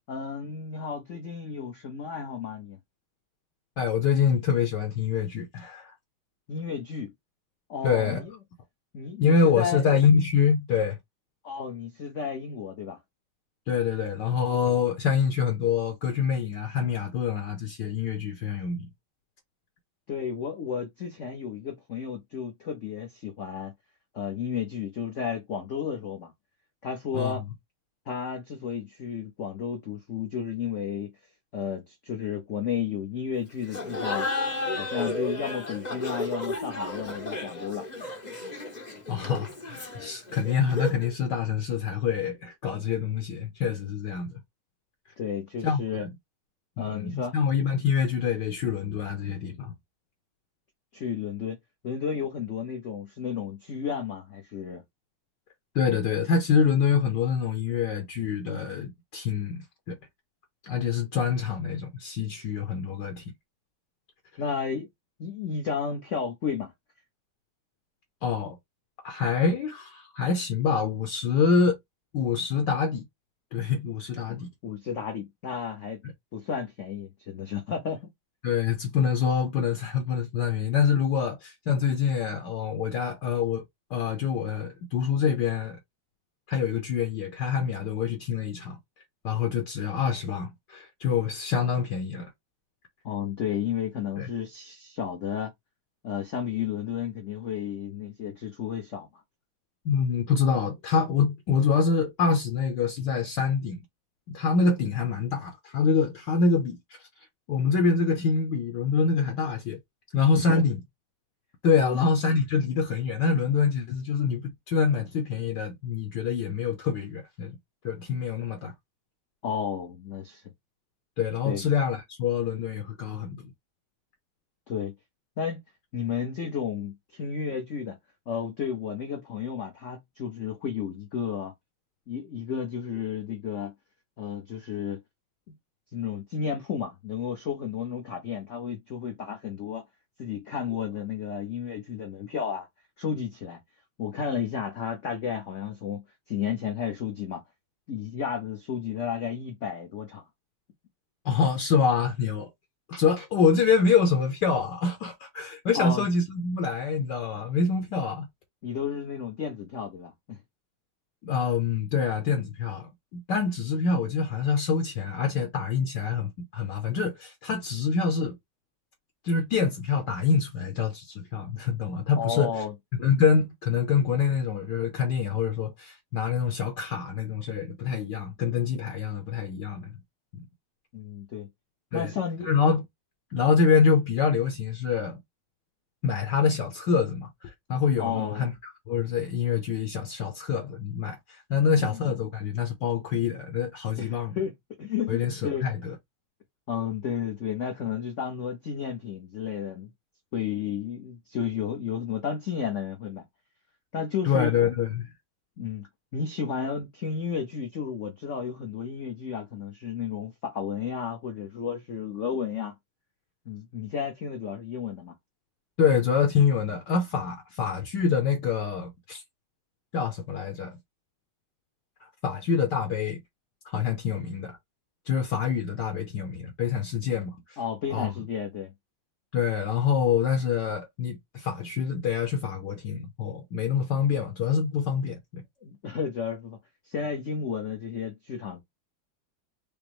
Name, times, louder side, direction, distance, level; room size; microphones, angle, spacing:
voice 1, 0.1-2.8 6.5-7.1 7.7-8.3 8.9-9.8 11.4-13.0 20.1-23.7 24.1-26.3 26.8-27.4 28.1-31.1 31.5-34.3 34.8-37.9 45.2-46.1 46.8-47.3 50.9-51.6 51.8-54.8 64.4-64.9 65.2-66.7 74.3-76.0 76.3-78.1 93.0-95.5 96.0-99.1 110.5-110.6 111.8-112.0 119.4-120.4 121.4-121.6 124.7-124.9 125.4-125.6 125.9-128.0 128.3-131.5 132.1-133.7 134.2-135.0 135.9-139.8 140.2-142.7 143.0-143.6 144.0-146.0 146.3-147.4 147.9-150.2 155.7-156.1 158.6-160.4 172.2-172.7 180.9-181.5 181.9-182.5 188.0-188.5 191.5-192.0 194.0-194.5 194.8-195.7 196.7-199.9 200.3-203.2 203.9-204.5 205.6-212.7 213.5-215.1 227.6-228.7 235.6-236.6 236.8-238.6, left 7 dB, 90° left, 0.6 m, -32 dB
voice 2, 3.8-5.9 7.8-8.2 9.2-11.0 13.7-18.9 27.1-27.5 39.1-44.4 45.6-46.1 46.8-49.7 55.7-60.0 60.6-63.2 68.2-68.6 69.0-71.8 72.1-73.0 73.5-74.5 78.4-83.6 83.9-85.8 86.5-88.8 89.2-92.3 94.2-94.3 99.8-103.8 104.3-107.0 107.5-109.8 110.1-110.8 111.6-117.6 117.8-118.7 121.2-123.5 151.2-152.5 152.9-158.3 161.2-168.4 169.2-172.6 173.0-180.0 180.3-180.4 181.9-182.1 182.4-182.8 183.3-185.2 186.0-194.4 195.1-195.9 204.2-205.1 215.8-219.2 219.9-220.8 222.2-223.2 223.6-224.6 225.1-227.6 227.9-228.1 229.3-235.4, left 6 dB, 65° left, 1.2 m, -26 dB
Laughter, 33.7-41.1, left 2 dB, 40° left, 0.6 m, -33 dB
5.1 x 2.0 x 3.0 m
omnidirectional pair, 2.3 m